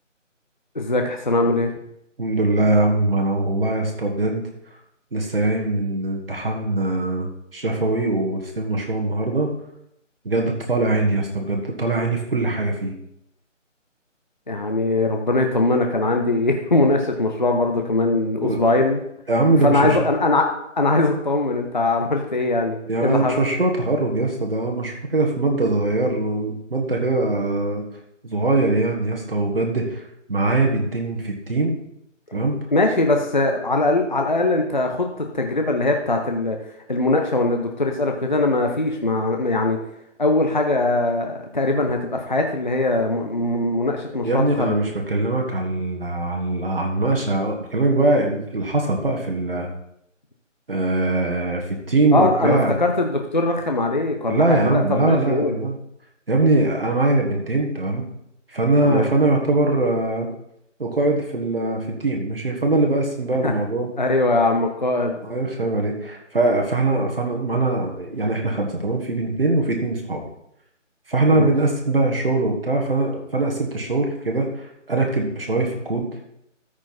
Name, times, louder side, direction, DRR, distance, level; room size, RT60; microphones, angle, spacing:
voice 1, 0.7-1.7 14.5-19.0 19.6-20.4 20.8-23.3 32.7-36.6 36.9-39.8 40.2-44.8 52.1-55.5 58.8-59.1 63.4-63.5 64.0-65.2 71.3-71.5, left 2 dB, 35° left, 3 dB, 0.7 m, -21 dB
voice 2, 2.2-4.5 5.1-9.5 10.2-12.9 18.4-18.6 19.3-20.0 22.9-27.8 28.2-30.0 30.3-31.7 32.3-32.6 33.1-33.2 44.2-49.7 50.7-52.7 54.3-55.8 56.3-58.1 58.5-60.3 60.8-63.9 65.2-70.2 71.1-76.1, right 2 dB, 45° right, 1 dB, 1.4 m, -22 dB
13.5 x 5.1 x 4.0 m, 0.77 s
figure-of-eight pair, 175°, 38 cm